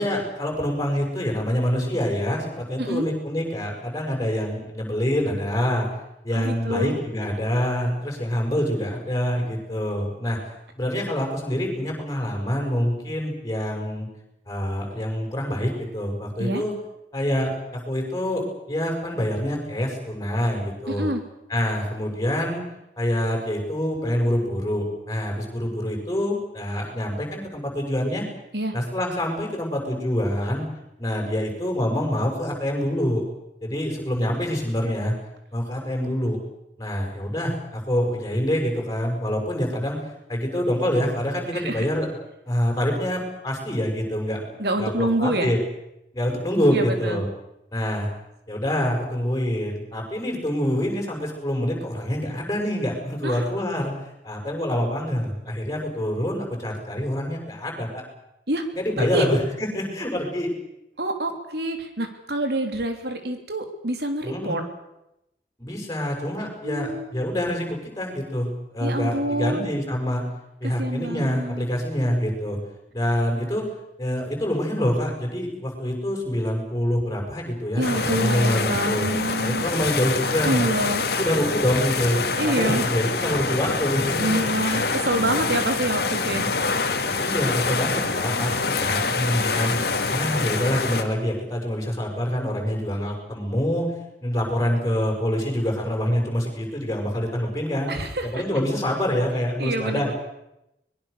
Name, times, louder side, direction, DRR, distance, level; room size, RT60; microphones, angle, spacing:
voice 1, 0.0-5.9 6.2-10.4 10.8-14.1 14.5-16.7 17.1-21.1 21.5-22.6 23.0-28.3 28.7-30.6 31.0-33.2 33.6-35.1 35.5-36.4 36.8-40.0 40.3-42.1 42.4-44.5 44.8-45.6 46.1-47.3 47.7-48.1 48.5-53.9 54.2-58.0 58.7-59.4 59.7-60.5 64.2-64.6 65.6-70.2 70.6-72.6 72.9-73.6 74.0-79.1 79.4-80.7 81.2-84.3 84.6-84.8 85.2-85.3 87.2-89.8 90.1-93.9 94.2-97.9 98.2-100.1, equal, 20° left, 1 dB, 6.8 m, -26 dB
voice 2, 6.3-7.0 16.4-16.6 20.9-21.2 28.5-28.7 41.5-41.8 44.6-45.5 46.7-47.3 53.2-53.4 58.5-58.6 59.0-59.3 61.0-64.6 66.6-67.1 68.8-69.7 70.6-71.7 77.8-79.6 80.4-81.0 82.4-82.8 84.2-86.5 88.4-88.5 89.5-89.7 97.9-98.3 99.6-100.1, right 1 dB, 70° right, 6 dB, 3.4 m, -27 dB
sound 1, 77.8-91.0, left 4 dB, 65° left, 2.3 m, -26 dB
24.5 x 22.0 x 6.9 m, 0.86 s
head